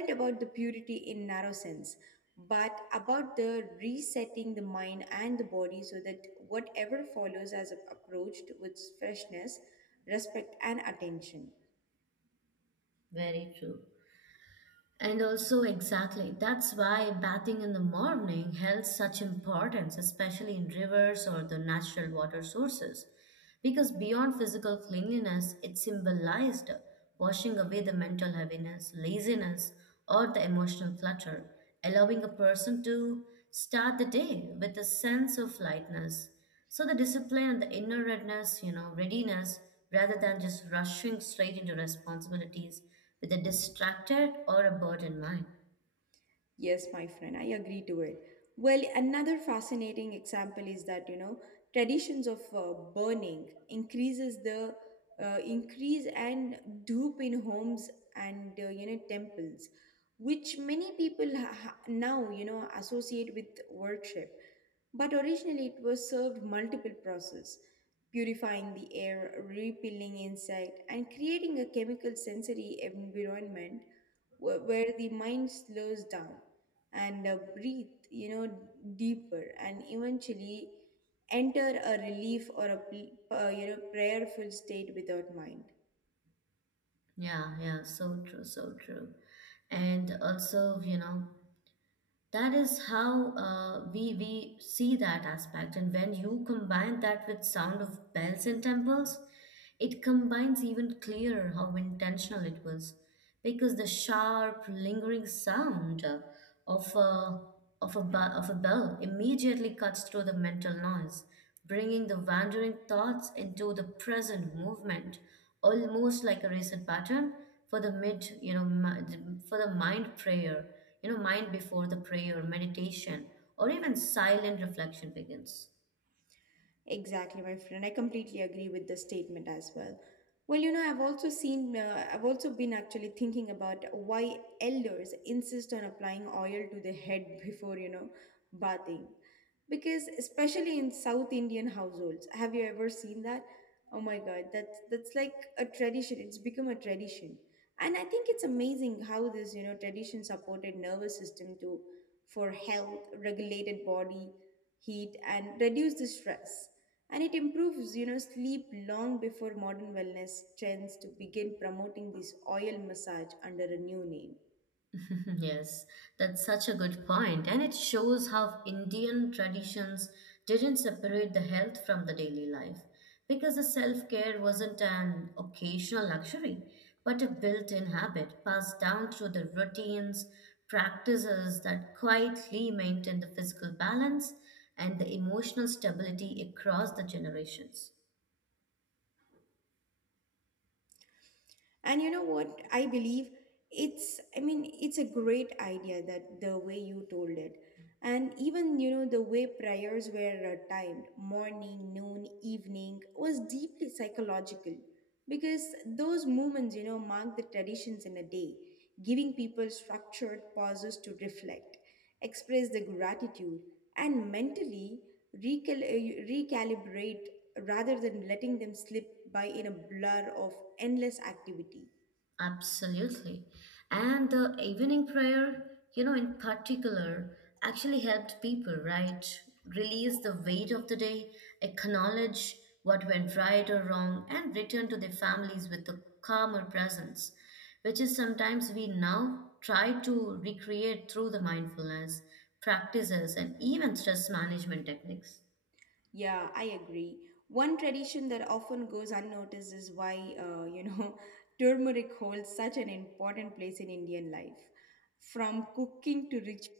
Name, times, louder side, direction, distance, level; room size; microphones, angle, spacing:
voice 1, 0.0-9.6 10.1-11.5 46.6-48.2 48.6-51.4 51.7-54.8 55.2-59.6 60.2-64.5 64.9-67.6 68.1-73.8 74.4-76.4 76.9-80.7 81.3-85.6 126.9-130.0 130.5-138.3 138.5-139.1 139.7-143.5 143.9-147.4 147.8-151.8 152.3-154.3 154.8-156.6 157.1-164.3 191.8-193.3 193.7-204.8 205.3-208.6 209.0-211.6 212.2-213.6 214.0-215.0 215.3-217.2 217.6-221.9 246.1-247.2 247.5-254.5 255.3-256.7, right 2 dB, 45° right, 1.3 m, -36 dB
voice 2, 13.1-13.8 15.0-23.0 23.6-26.8 27.2-29.7 30.1-31.5 31.8-33.2 33.5-36.3 36.7-39.6 39.9-42.8 43.2-45.5 87.2-91.3 92.3-102.9 103.4-106.3 106.7-107.5 107.8-111.2 111.7-115.2 115.6-117.4 117.7-120.7 121.0-123.3 123.6-125.7 164.9-172.8 173.3-176.7 177.1-187.9 222.4-225.7 225.9-232.6 232.8-245.4, right 4 dB, 65° right, 1.2 m, -33 dB
30.0 x 29.5 x 5.9 m
head